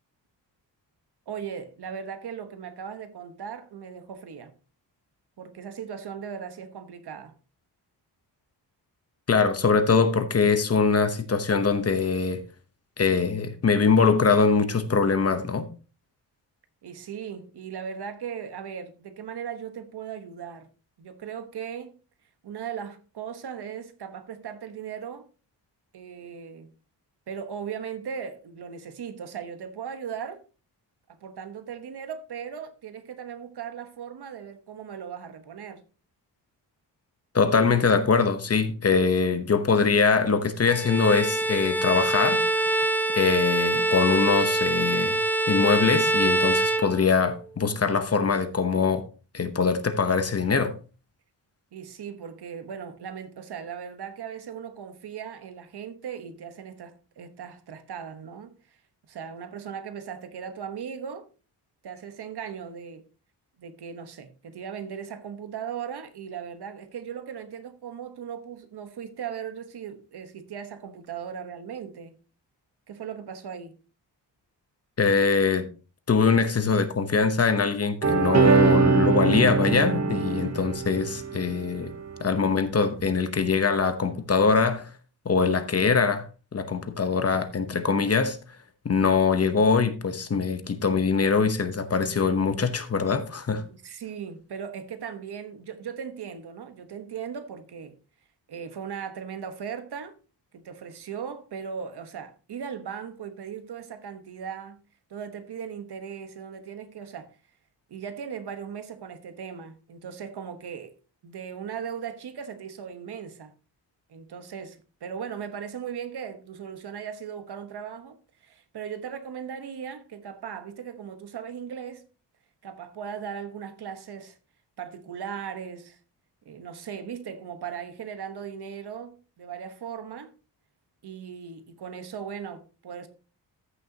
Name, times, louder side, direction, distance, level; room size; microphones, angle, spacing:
voice 1, 1.3-4.5 5.4-7.3 16.8-20.7 21.0-21.9 22.4-25.3 25.9-26.7 27.3-30.4 31.1-35.8 51.7-58.5 59.1-61.3 61.8-63.0 63.6-72.2 72.9-73.8 93.7-98.0 98.5-100.2 100.5-104.8 105.1-107.3 107.9-110.9 111.2-113.5 114.1-122.0 122.6-124.4 124.8-126.0 126.4-130.3 131.0-133.1, right 7 dB, 65° right, 1.2 m, -38 dB
voice 2, 9.3-12.4 13.0-15.7 37.3-42.7 43.2-45.2 45.5-49.0 49.3-50.7 75.0-75.7 76.1-81.9 82.2-84.9 85.2-86.2 86.5-88.4 88.8-93.6, left 5 dB, 35° left, 0.9 m, -23 dB
Bowed string instrument, 40.7-47.4, right 2 dB, 5° left, 0.4 m, -25 dB
sound 1, 78.0-82.2 83.0-83.1, right 5 dB, 40° right, 0.8 m, -23 dB
14.0 x 6.5 x 2.8 m
wide cardioid pair, 150°, 42 cm